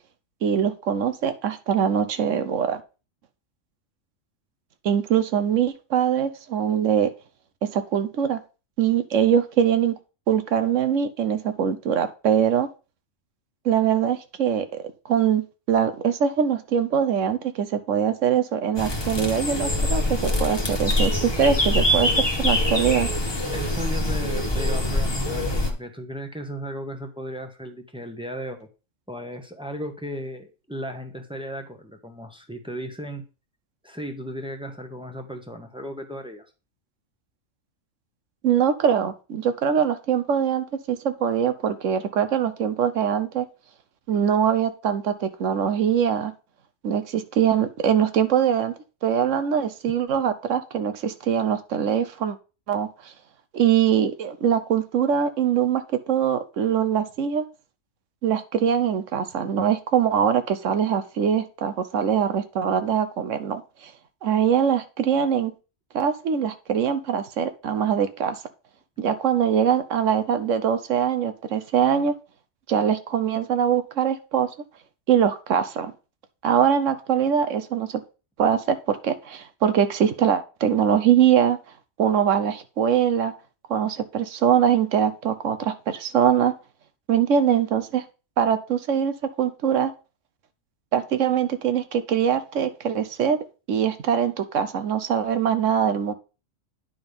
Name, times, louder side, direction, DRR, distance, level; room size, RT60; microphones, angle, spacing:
voice 1, 0.4-2.8 4.8-7.1 7.6-8.4 8.8-9.9 10.3-12.7 13.6-22.1 22.4-23.1 38.4-43.4 44.1-46.3 46.8-48.7 49.0-52.4 52.7-53.1 53.5-57.4 58.2-63.9 64.2-65.5 65.9-68.4 69.0-72.1 72.7-74.5 75.1-75.9 76.4-77.9 78.4-81.6 82.0-83.3 83.7-86.5 87.1-88.0 88.4-89.1 89.4-89.9 90.9-93.4 93.7-96.1, right 8 dB, 75° right, 10 dB, 1.1 m, -22 dB
sound 1, 18.8-25.7, left 1 dB, 20° left, 1.2 m, -24 dB
voice 2, 23.5-28.7 29.1-33.3 33.8-36.5, equal, 5° right, 4 dB, 1.2 m, -35 dB
9.7 x 3.9 x 5.3 m, 0.32 s
omnidirectional pair, 1.3 m